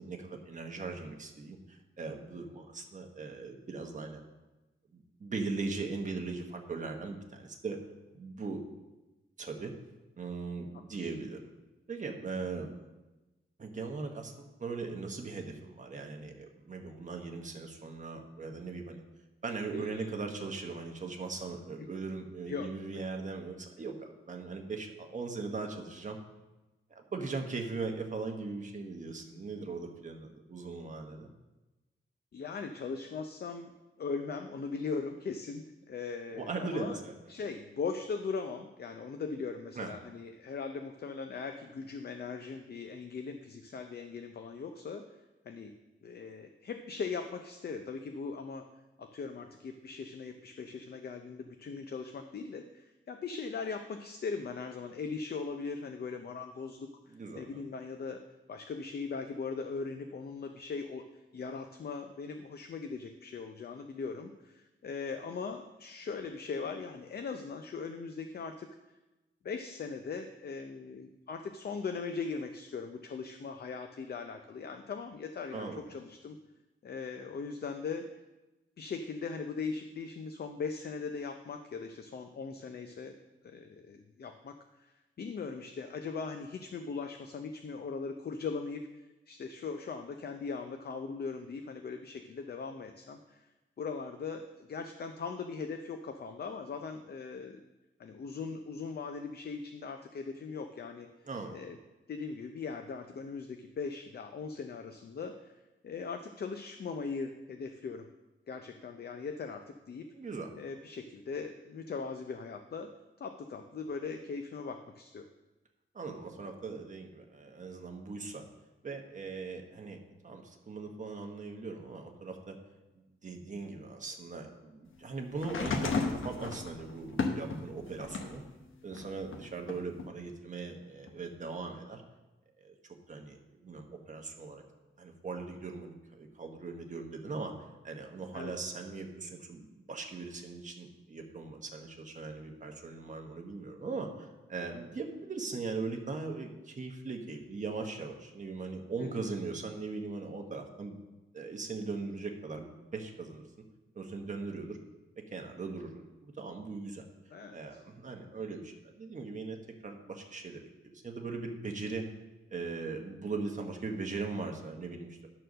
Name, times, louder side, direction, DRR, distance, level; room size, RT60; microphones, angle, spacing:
voice 1, 0.0-4.2 5.2-7.8 8.1-8.6 9.4-9.7 10.2-11.4 11.9-12.7 13.6-19.0 19.4-26.2 26.9-31.3 36.3-37.1 39.7-39.9 57.1-57.6 75.5-75.8 101.2-101.6 110.1-110.5 115.9-118.4 118.8-120.0 120.2-122.6 123.2-126.0 126.2-128.4 128.8-132.0 132.6-132.7 133.1-134.6 135.0-137.5 137.8-151.0 151.3-153.4 153.9-154.8 155.3-157.0 157.5-159.6 159.8-162.0 162.5-165.2, right 4 dB, 40° right, 2 dB, 1.1 m, -39 dB
voice 2, 10.7-11.1 19.7-20.1 21.8-21.9 22.5-22.7 32.3-33.7 34.0-37.0 37.3-45.0 45.5-45.7 46.0-48.6 49.0-58.2 58.5-68.7 69.4-76.4 76.8-78.1 78.8-83.2 83.4-93.5 93.8-97.6 98.0-101.1 101.5-101.8 102.1-105.5 105.8-108.1 108.5-110.1 110.6-112.9 113.2-115.3 138.3-138.6 149.0-149.4 157.3-157.8, left 5 dB, 50° left, 7 dB, 0.5 m, -39 dB
sound 1, 125.4-128.4 128.9-130.1 131.1-131.2, left 4 dB, 75° left, 1.0 m, -34 dB
10.5 x 4.5 x 6.4 m, 1.1 s
wide cardioid pair, 170°, 21 cm